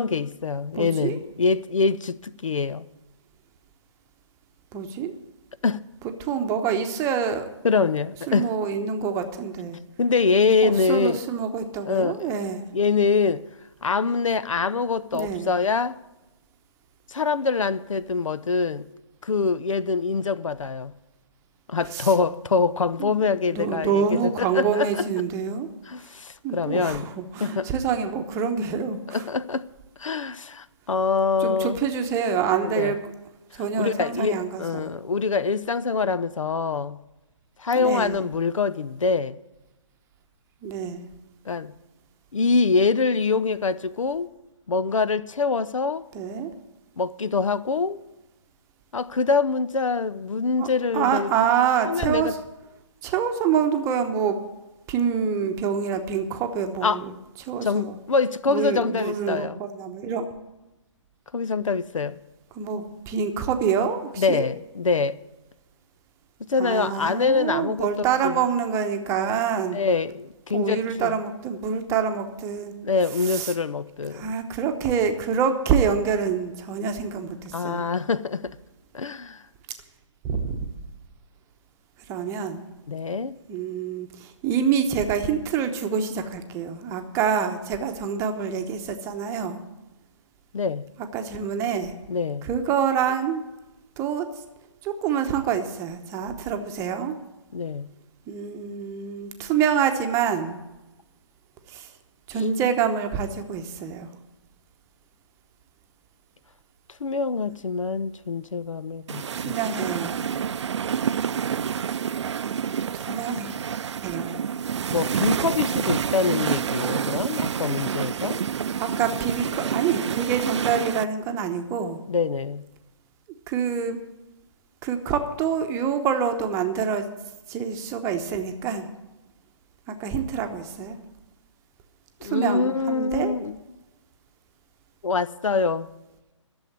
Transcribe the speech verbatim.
게 있어요. 뭐지? 얘는 얘, 얘 주특기예요. 뭐지? 보통 뭐가 있어야 그럼요. 쓸모 있는 것 같은데. 근데 얘는 없어도 쓸모가 있다고? 어, 네. 얘는 아무네 아무것도 네. 없어야 사람들한테든 뭐든 그 얘는 인정받아요. 아, 더, 더 광범위하게 너, 내가 너무 얘기해서. 광범해지는데요? 그러면 뭐, 세상에 뭐 그런 게요. 어, 좀 좁혀주세요. 안 될 네. 전혀 상상이 안 가서. 어, 우리가 일상생활하면서 사용하는 네. 물건인데, 네. 그러니까 이 얘를 이용해 가지고 뭔가를 채워서 네. 먹기도 하고. 아, 그 다음 문자, 문제를. 아, 아, 아 채워서, 내가... 채워서 먹는 거야, 뭐, 빈 병이나 빈 컵에 뭐, 아, 채워서. 정, 뭐, 거기서 물, 정답 있어요. 뭐 이런. 거기 정답 있어요. 그 뭐, 빈 컵이요? 혹시? 네, 네. 있잖아요. 아, 안에는 아무것도. 뭘 따라 먹는 거니까. 네. 굉장히. 우유를 따라 먹든, 물을 따라 먹든. 네, 음료수를 먹든. 아, 그렇게, 그렇게 연결은 전혀 생각 못 했어요. 아. 그러면 네. 음, 이미 제가 힌트를 주고 시작할게요. 아까 제가 정답을 얘기했었잖아요. 네. 아까 질문에 네. 그거랑 또 조금은 상관이 있어요. 자, 들어보세요. 네. 음, 투명하지만 존재감을 가지고 있어요. 투명하지만 존재감을 투명해요. 투명해요. 뭐 빈컵일 수도 있다는 얘기예요? 아까 문제에서? 아까 빈컵 아니 그게 정답이라는 건 아니고. 네네. 그 그 컵도 이걸로도 만들어질 수가 있으니까 아까 힌트라고 했어요. 투명한데 음, 왔어요.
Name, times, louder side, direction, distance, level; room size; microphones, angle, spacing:
voice 1, 0.0-2.9 5.6-5.8 7.6-8.5 10.0-11.2 11.9-12.2 12.7-13.4 13.8-16.0 17.1-18.9 19.2-20.9 21.7-25.0 25.9-27.1 27.4-27.7 29.1-29.7 30.0-31.8 32.6-32.9 33.8-37.0 37.6-39.4 41.5-41.7 42.3-44.3 44.7-46.0 47.0-48.0 48.9-51.3 51.8-52.3 56.8-57.0 57.6-59.6 61.3-62.2 64.2-65.2 66.4-68.4 69.7-71.2 72.8-74.3 77.5-78.5 78.9-79.4 82.9-83.4 90.5-90.9 92.1-92.5 97.5-97.9 107.0-109.5 114.9-118.4 122.1-122.6 132.2-133.6 135.0-135.9, left 4 dB, 80° left, 0.6 m, -24 dB
voice 2, 0.7-1.2 4.7-5.1 6.2-7.5 8.3-9.8 10.6-12.7 15.1-15.5 21.9-22.1 23.0-23.1 23.5-25.7 26.4-29.3 31.4-33.0 33.5-34.9 37.7-38.2 40.6-41.0 46.1-46.5 50.6-50.7 50.9-52.4 53.0-54.4 54.9-57.1 57.4-58.0 58.5-60.3 62.6-64.5 66.6-69.8 70.5-72.7 73.2-73.5 74.1-77.9 80.2-80.6 82.1-82.6 83.5-89.6 91.1-91.9 92.4-93.4 94.0-94.3 94.8-97.2 98.3-100.6 101.7-101.9 102.3-104.1 109.3-110.2 112.9-113.6 114.0-114.4 118.8-122.0 123.5-124.0 124.8-127.1 127.5-128.9 129.9-131.0 132.2-133.3, right 7 dB, 15° right, 0.9 m, -26 dB
sound 1, 109.1-121.0, right 7 dB, 60° right, 0.5 m, -28 dB
12.0 x 7.1 x 9.4 m
figure-of-eight pair, 140°, 16 cm